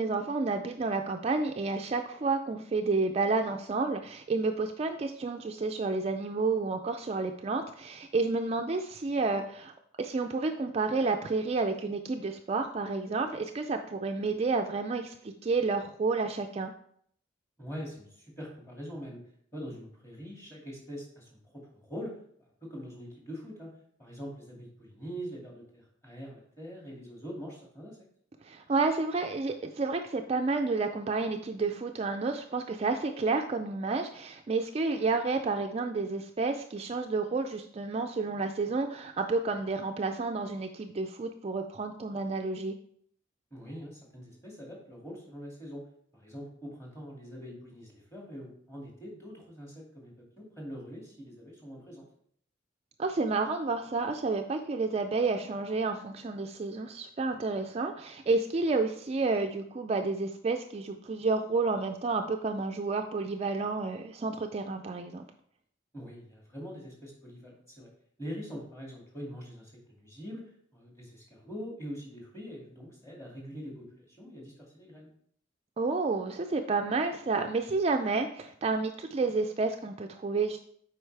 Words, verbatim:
Mes enfants, on habite dans la campagne et à chaque fois qu'on fait des balades ensemble, ils me posent plein de questions, tu sais, sur les animaux ou encore sur les plantes. Et je me demandais si, euh, si on pouvait comparer la prairie avec une équipe de sport, par exemple, est-ce que ça pourrait m'aider à vraiment expliquer leur rôle à chacun? Ouais, c'est une super comparaison même. Tu vois, dans une prairie, chaque espèce a son propre rôle, bah, un peu comme dans une équipe de foot, hein. Par exemple, les abeilles pollinisent, les vers de terre aèrent la terre et les oiseaux mangent certains insectes. Ouais, c'est vrai, j'ai- c'est vrai que c'est pas mal de la comparer à une équipe de foot ou à un autre. Je pense que c'est assez clair comme image. Mais est-ce qu'il y aurait, par exemple, des espèces qui changent de rôle justement selon la saison, un peu comme des remplaçants dans une équipe de foot pour reprendre ton analogie? Oui, hein, certaines espèces adaptent leur rôle selon la saison. Par exemple, au printemps, les abeilles pollinisent les fleurs, mais au- en été, d'autres insectes comme les papillons prennent le relais si les abeilles sont moins présentes. Oh, c'est marrant de voir ça. Oh, je savais pas que les abeilles, elles changeaient en fonction des saisons. C'est super intéressant. Est-ce qu'il y a aussi, euh, du coup, bah, des espèces qui jouent plusieurs rôles en même temps, un peu comme un joueur polyvalent, euh, centre-terrain, par exemple? Oui, il y a vraiment des espèces polyvalentes, c'est vrai. Les hérissons, par exemple, tu vois, ils mangent des insectes nuisibles, euh, des escargots et aussi des fruits, et donc ça aide à réguler les populations et à disperser les graines. Oh, ça c'est pas mal ça. Mais si jamais, parmi toutes les espèces qu'on peut trouver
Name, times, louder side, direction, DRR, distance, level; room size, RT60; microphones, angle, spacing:
voice 1, 0.0-16.7 28.4-42.7 53.0-65.2 75.8-80.6, right 3 dB, 35° right, 5 dB, 0.4 m, -30 dB
voice 2, 17.6-19.2 19.5-22.1 22.6-23.7 24.0-28.0 43.5-45.8 46.1-52.1 65.9-67.9 68.2-75.1, equal, 15° left, -2 dB, 2.3 m, -43 dB
7.9 x 4.9 x 3.3 m, 0.63 s
head